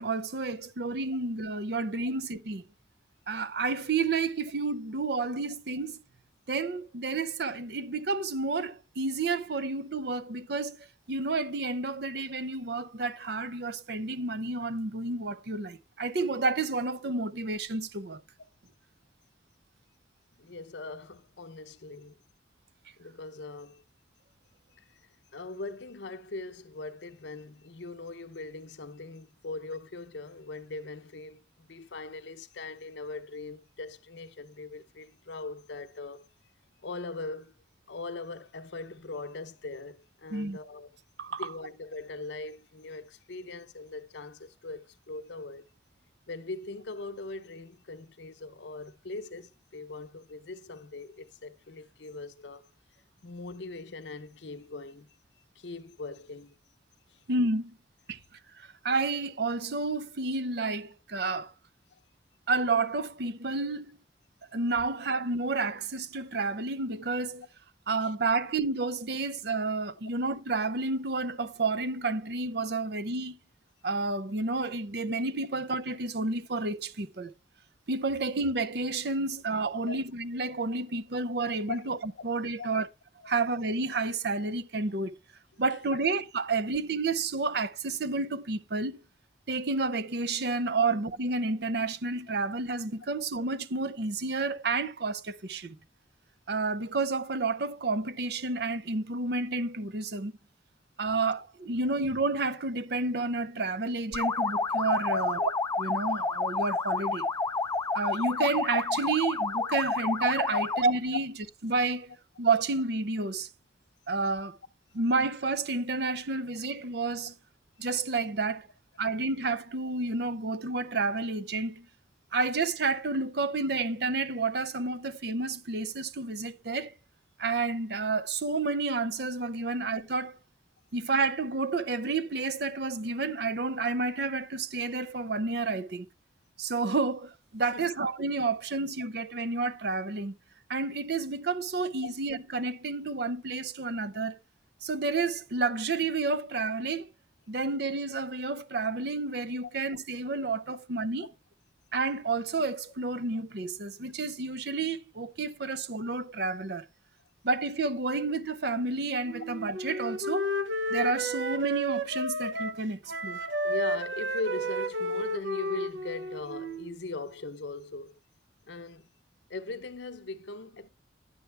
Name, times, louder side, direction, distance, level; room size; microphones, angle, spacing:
voice 1, 0.0-2.6 3.3-6.0 6.5-18.2 40.3-40.6 41.2-41.5 57.3-57.7 58.1-58.2 58.6-61.5 62.5-63.9 64.5-67.5 67.9-73.4 73.8-77.3 77.9-82.9 83.3-85.2 85.6-89.0 89.5-95.8 96.5-100.4 101.0-105.5 105.8-107.3 107.9-111.3 111.6-113.5 114.1-114.6 114.9-117.3 117.8-118.7 119.0-121.9 122.3-126.9 127.4-130.4 130.9-136.1 136.6-140.4 140.7-144.4 144.8-147.1 147.5-151.3 151.9-156.8 157.4-160.5 160.9-163.4, right 3 dB, 60° right, 0.6 m, -30 dB
voice 2, 20.3-22.2 23.0-23.8 24.8-36.3 36.8-37.6 37.9-40.9 41.4-45.7 46.3-52.7 53.2-55.1 55.6-56.6 57.1-57.2 68.0-68.1 79.7-80.0 81.7-81.8 82.1-82.2 82.6-82.8 83.2-83.3 90.8-90.9 101.9-102.0 105.1-105.4 110.5-110.7 114.9-115.0 137.7-137.9 142.0-142.1 151.2-151.3 163.6-168.1 168.7-169.1 169.5-170.9, left 3 dB, 70° left, 0.8 m, -40 dB
sound 1, 104.1-110.9, left 4 dB, 15° left, 0.5 m, -30 dB
Wind instrument woodwind instrument, 159.3-162.8 163.1-166.9, equal, 80° right, 1.1 m, -32 dB
10.5 x 7.9 x 3.3 m
head